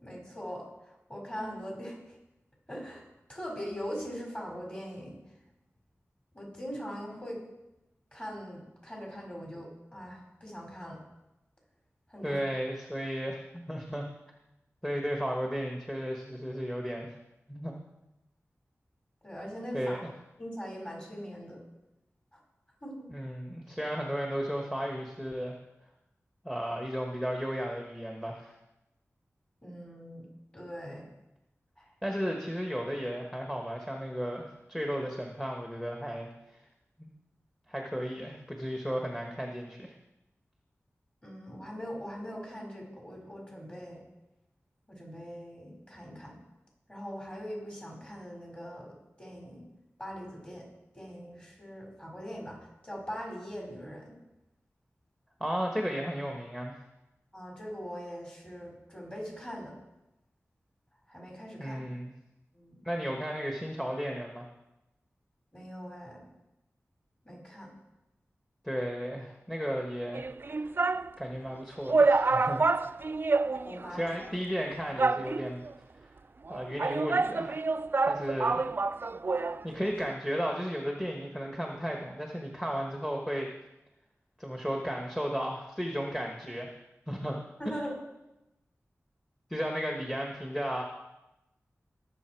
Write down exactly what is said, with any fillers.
没错，我看很多电影，特别尤其是法国电影，我经常会看看着看着我就哎不想看了，很多对，所以所以对法国电影确确实实是有点对，而且那个法对，听起来也蛮催眠的。嗯，虽然很多人都说法语是呃一种比较优雅的语言吧，嗯，对，但是其实有的也还好吧，像那个《坠落的审判》，我觉得还还可以，不至于说很难看进去。嗯，我还没有我还没有看这个，我我准备我准备看一看。然后我还有一部想看的那个电影，巴黎的电电影是法国电影吧，叫《巴黎夜旅人》。啊，这个也很有名啊，啊，这个我也是准备去看的，还没开始看。嗯，嗯，那你有看那个《新桥恋人》吗？没有哎，没看。对，那个也 Eclipse感觉蛮不错的，vuole Arafat spegne ogni 虽然第一遍看也是有 rapid 点啊、云里雾里 aiutați 的，prin但 start 是 a lui Maxa Goya. 你可以感觉到，就是有的电影你可能看不太懂，但是你看完之后会怎么说，感受到是一种感觉，就像那个李安评价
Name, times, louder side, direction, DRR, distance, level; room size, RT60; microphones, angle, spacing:
voice 1, 0.0-2.0 2.7-3.0 3.3-5.2 6.3-7.4 8.1-11.0 12.1-12.4 19.2-20.1 20.4-21.6 22.8-23.1 29.6-30.3 30.5-31.1 31.8-31.9 41.2-44.0 44.9-46.4 46.9-48.9 49.2-49.6 50.0-50.6 50.9-52.6 52.8-54.2 57.3-59.7 61.1-61.8 62.5-62.9 65.5-66.2 67.2-67.7 73.6-74.2 87.6-87.9, equal, 25° left, -2 dB, 5.1 m, -41 dB
voice 2, 12.2-14.0 14.8-17.2 17.5-17.7 19.7-20.1 23.1-25.6 26.4-28.5 32.0-36.3 37.0-37.1 37.7-39.9 55.4-56.8 61.6-62.1 62.8-64.5 68.6-70.2 70.5-70.7 71.2-73.0 73.9-75.7 76.5-77.7 78.0-78.6 79.6-83.5 84.4-86.7 87.1-87.4 89.5-90.8, equal, 5° left, 1 dB, 1.4 m, -34 dB
sound 1, 70.1-71.1 71.6-71.7 71.9-74.0 74.2-74.3 75.0-75.7 76.5-79.6 79.9-80.0, right 3 dB, 45° right, 0.3 m, -27 dB
20.5 x 6.9 x 4.6 m, 0.93 s
wide cardioid pair, 75°, 5 cm